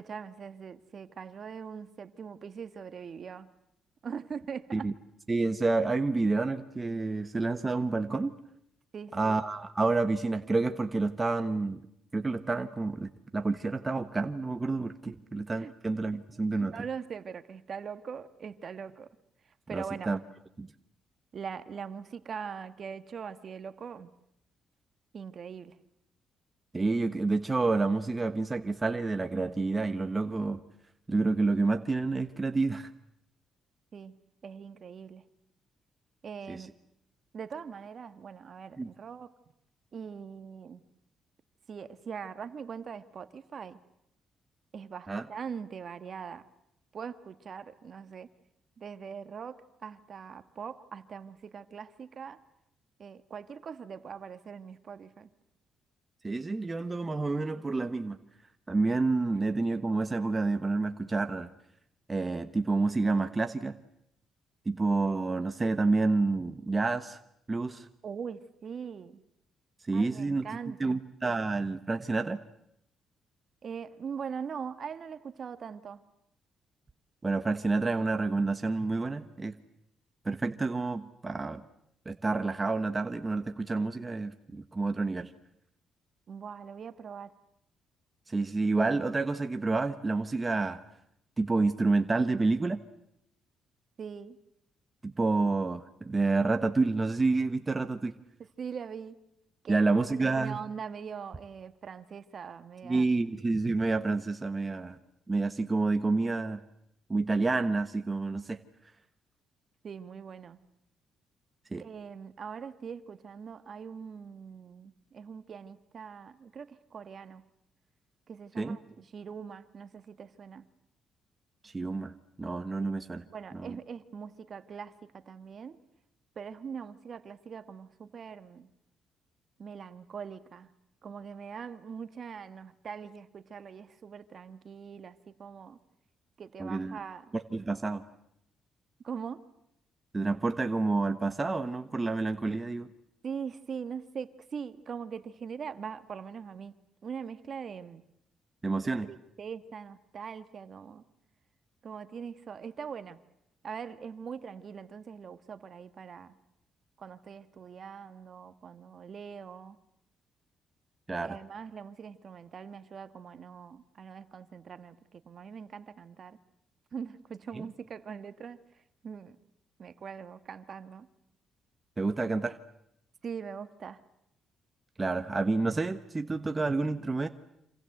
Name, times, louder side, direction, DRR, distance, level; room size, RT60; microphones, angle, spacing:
voice 1, 0.0-3.5 4.0-4.9 8.9-9.4 15.5-15.7 16.1-16.2 16.7-19.1 19.7-20.1 21.3-24.1 25.1-25.8 33.9-35.2 36.2-36.7 37.3-39.3 39.9-40.8 41.7-43.8 44.7-46.4 46.9-48.3 48.8-52.4 53.0-55.3 68.0-69.2 69.9-71.0 73.6-76.0 86.3-87.3 94.0-94.4 98.6-99.1 99.6-103.1 109.8-110.6 111.8-117.4 118.3-120.7 122.8-122.9 123.3-125.8 126.3-128.7 129.6-130.7 131.0-135.8 136.4-137.3 139.0-139.4 143.2-148.0 149.0-151.0 151.8-153.2 153.6-156.4 157.0-159.8 161.2-166.4 166.9-168.6 169.0-169.4 169.8-171.1 173.2-174.0, right 6 dB, 50° right, 11 dB, 1.7 m, -42 dB
voice 2, 5.3-8.4 9.1-11.8 12.1-16.7 19.7-20.2 20.6-20.7 26.7-30.6 31.1-32.9 36.5-36.6 38.8-38.9 45.1-45.3 56.2-58.2 58.7-61.5 62.1-63.8 64.6-67.2 67.5-67.9 69.9-70.4 70.8-72.4 77.2-79.5 80.2-81.6 82.0-85.3 88.3-90.8 91.4-92.8 95.0-98.1 99.7-100.6 102.8-105.0 105.3-106.6 107.1-108.6 111.7-111.9 118.6-118.8 121.6-122.1 122.4-123.2 123.5-123.8 136.6-137.0 137.3-138.0 140.1-142.9 148.6-149.1 161.1-161.4 167.5-167.6 172.0-172.6 175.0-177.3, right 3 dB, 25° right, 8 dB, 1.2 m, -29 dB
27.5 x 26.5 x 7.9 m, 0.76 s
cardioid pair, 90°, 0 cm